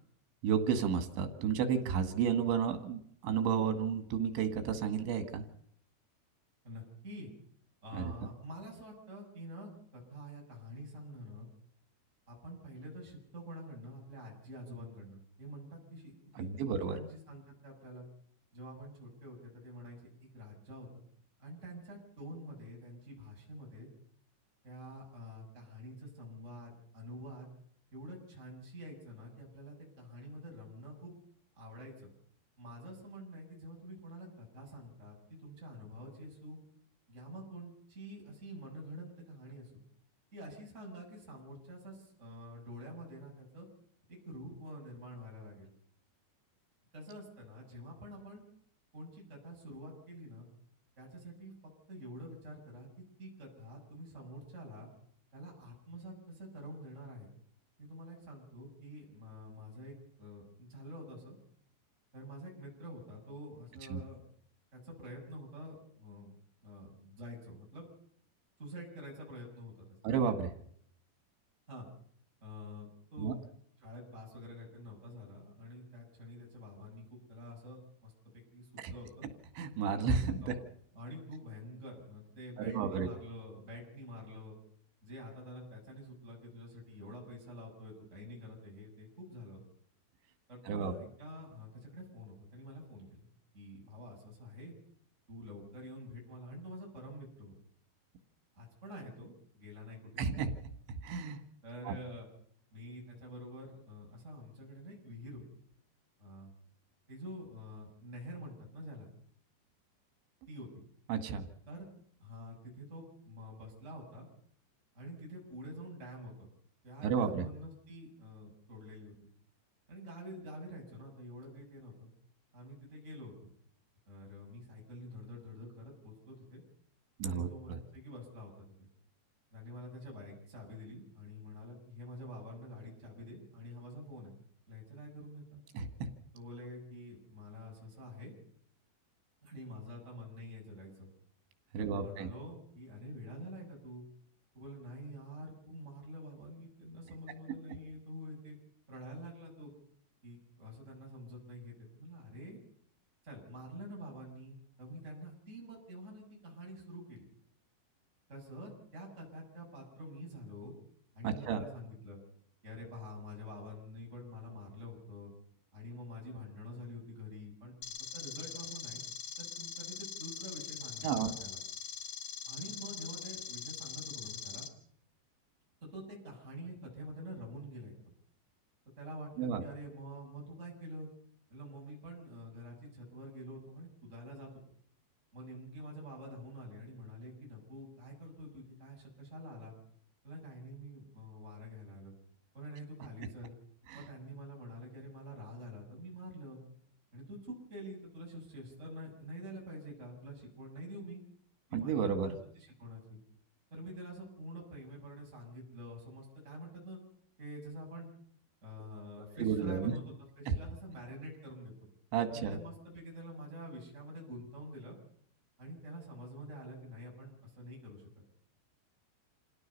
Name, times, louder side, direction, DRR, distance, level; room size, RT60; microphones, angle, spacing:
voice 1, 0.4-5.5 7.9-8.1 16.4-17.0 63.9-64.0 70.0-70.5 73.2-73.3 78.8-78.9 79.6-80.5 82.7-83.1 90.7-90.9 100.2-100.5 101.0-101.4 101.9-102.0 111.1-111.4 117.0-117.4 127.2-127.8 135.8-135.9 141.7-142.3 161.2-161.6 171.0-171.3 179.4-179.6 193.9-194.0 201.7-202.3 209.4-209.9 210.5-210.6 212.1-212.6, right 6 dB, 90° right, 8 dB, 4.3 m, -32 dB
voice 2, 6.6-7.3 7.8-11.5 12.3-16.5 16.9-18.0 18.5-20.9 21.4-23.9 24.6-27.5 27.9-31.1 31.6-32.1 32.6-36.6 37.1-39.7 40.3-43.7 44.1-45.7 46.9-48.4 48.9-50.5 51.0-51.5 51.9-52.9 53.2-54.9 55.3-57.3 57.8-61.4 62.1-64.2 64.7-66.3 66.6-67.9 68.6-69.7 71.7-71.9 72.4-73.4 73.8-79.3 80.4-80.6 80.9-84.6 85.0-89.6 90.5-93.3 93.5-94.7 95.3-97.5 98.6-100.2 101.6-102.3 102.7-105.4 106.2-106.5 107.1-109.1 110.5-110.8 111.7-111.9 112.2-114.3 114.9-116.5 116.8-119.1 119.9-122.1 122.5-123.5 124.1-126.6 127.2-128.7 129.5-134.3 134.7-135.6 136.3-138.3 139.4-141.1 141.8-144.0 144.5-148.6 148.9-149.7 150.2-152.6 153.2-157.3 158.3-160.7 161.1-162.2 162.6-165.3 165.7-169.0 169.4-171.6 172.5-174.7 175.8-178.0 179.0-181.1 181.5-184.5 185.3-189.7 190.2-192.1 192.5-193.6 193.9-196.6 197.1-201.2 201.7-203.2 203.7-207.0 207.4-208.1 208.6-211.7 212.3-215.0 215.6-218.0, equal, 15° right, -2 dB, 7.0 m, -47 dB
sound 1, 167.8-174.7, left 8 dB, 70° left, 1.6 m, -43 dB
28.0 x 17.5 x 5.4 m, 0.63 s
omnidirectional pair, 5.1 m